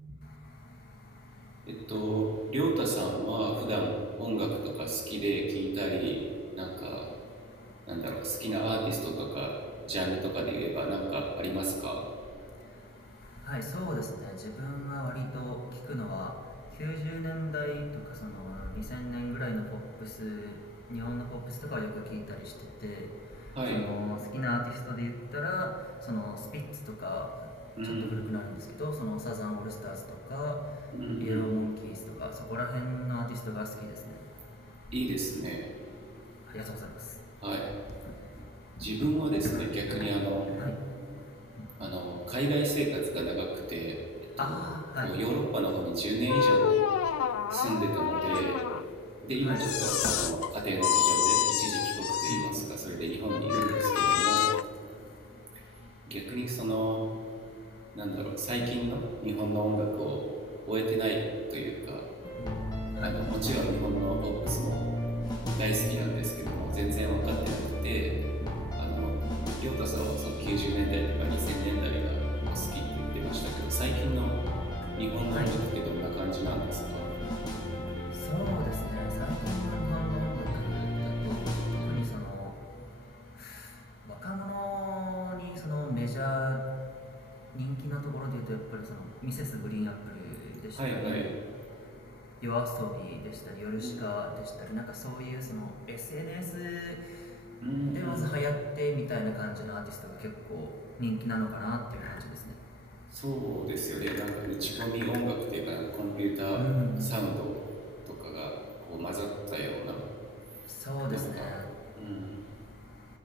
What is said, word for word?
えっと、りょうたさんは普段音楽とか好きで聴いたり、なんか、なんだろう、好きなアーティストとか、ジャンルとかで言えばなんかありますか？はい、そうですね。自分は割と聞くのはきゅうじゅうねんだいとかそのにせんねんぐらいのポップス、日本のポップスとかをよく聞いたりしてて、はい。その好きなアーティストで言ったらそのスピッツとかちょっと古くなるんですけど、そのサザンオールスターズとかうん。イエローモンキーズとかそこら辺のアーティストが好きですね。いいですね。ありがとうございます。はい。自分はですね、逆にあの、はい。あの海外生活が長くて、えっと、ああ、はい。もうヨーロッパの方にじゅうねん以上住んでたので、で、今ちょっとあの家庭の事情で一時帰国といいますか、それで日本にいるんですけども、逆にその、なんだろう、最近の日本の音楽を終えてないというか、あのもちろん日本のポップスも大好きなんですけども、全然分かってなくて、あのりょうたさんはそのきゅうじゅうねんだいとかにせんねんだいが好きって言ってましたけど、最近の日本の音楽ってどんな感じなんですか？そうですね、最近の日本の音楽だと、特にその若者にそのメジャー、人気なところで言うと、やっぱりそのミセスグリーンアップルでしたり、はいはい。夜遊びでしたり、ヨルシカでしたり、なんかそういうその エスエヌエス うん。でまず流行ってみたいな感じのアーティストが結構人気なのかなっていう感じですね。そうですよね、なんか打ち込み音楽っていうか、コンピュータうーん、サウンドとかがこう混ざったような、そうですね。なんか、うん、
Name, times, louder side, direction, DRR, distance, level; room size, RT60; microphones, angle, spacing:
voice 1, 1.7-6.2 6.5-7.1 7.9-9.6 9.8-12.0 23.5-23.8 27.8-28.1 30.9-31.4 34.9-35.7 37.4-37.7 38.8-40.5 41.8-44.0 44.4-44.6 45.0-46.7 47.5-48.6 49.2-54.5 56.1-57.0 57.9-60.2 60.6-61.2 61.5-62.0 63.0-64.8 65.5-68.1 68.8-69.1 69.6-72.2 72.5-74.3 75.0-77.1 90.7-91.3 93.8-94.0 97.6-98.2 103.1-106.6 107.0-107.6 108.1-108.5 108.8-110.0 111.1-111.5 111.9-112.5, right 2 dB, 30° right, -2 dB, 2.8 m, -32 dB
voice 2, 13.5-14.0 14.6-15.6 15.9-16.3 16.8-17.8 18.2-18.6 18.9-19.6 20.2-20.5 20.9-21.4 21.7-22.2 22.8-23.1 23.7-24.6 24.9-25.7 26.1-26.6 27.0-27.3 28.1-28.5 28.8-29.9 30.3-30.5 31.2-31.7 32.2-33.6 36.5-36.6 39.4-40.0 40.6-40.7 44.4-45.1 49.4-49.6 50.0-50.1 52.3-52.4 62.4-62.5 63.0-63.1 75.3-75.5 78.3-80.8 81.2-81.5 81.9-82.5 84.2-86.6 87.5-88.8 89.2-89.3 89.6-89.9 90.2-90.3 90.9-91.2 92.4-93.2 93.6-94.3 94.7-95.7 96.1-96.9 97.9-99.8 100.5-100.7 101.0-102.2 106.6-107.1 110.8-111.6, left 1 dB, 45° left, 2 dB, 1.6 m, -34 dB
sound 1, 46.2-48.9 49.5-50.5 50.8-52.6 53.3-54.6, left 8 dB, 80° left, 0.3 m, -27 dB
sound 2, 62.2-82.1, equal, 20° left, 1.9 m, -33 dB
22.5 x 10.0 x 3.7 m, 2.8 s
head